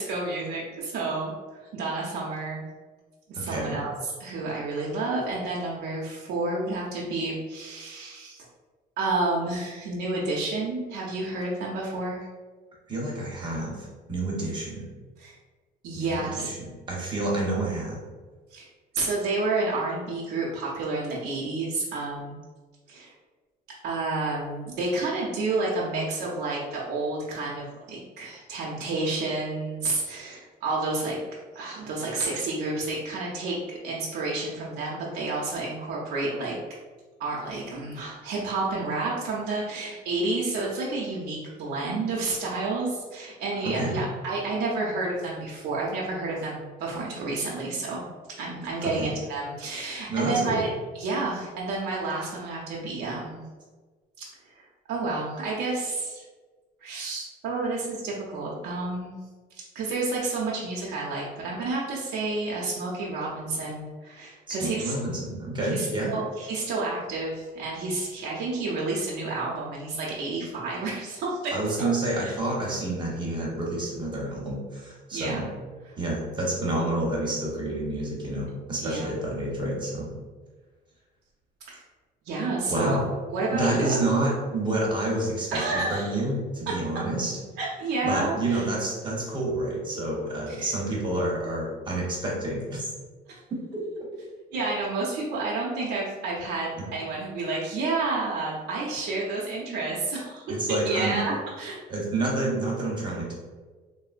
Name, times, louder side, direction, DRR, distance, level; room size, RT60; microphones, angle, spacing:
voice 1, 0.0-2.6 3.3-8.5 9.0-12.3 15.2-15.4 15.8-16.5 18.5-18.7 18.9-22.4 22.9-23.1 23.8-31.2 31.5-36.5 37.2-48.0 48.4-50.7 50.9-53.4 54.2-56.2 56.8-59.1 59.7-65.0 65.7-71.5 71.8-71.9 72.2-72.3 75.1-75.5 75.8-76.0 78.8-79.1 81.7-81.8 82.3-83.0 83.3-84.0 85.5-86.2 87.6-88.6 90.5-90.7 93.3-93.4 94.5-101.8, right 3 dB, 75° right, -4 dB, 0.6 m, -30 dB
voice 2, 3.3-3.8 12.9-14.8 15.9-18.0 43.6-44.0 48.8-49.1 50.1-50.6 64.5-66.1 71.5-75.5 76.0-80.1 82.7-83.0 83.5-87.4 88.0-92.9 100.5-101.2 101.9-103.3, right 2 dB, 25° right, -3 dB, 0.9 m, -29 dB
3.6 x 2.0 x 2.4 m, 1.4 s
cardioid pair, 110°, 17 cm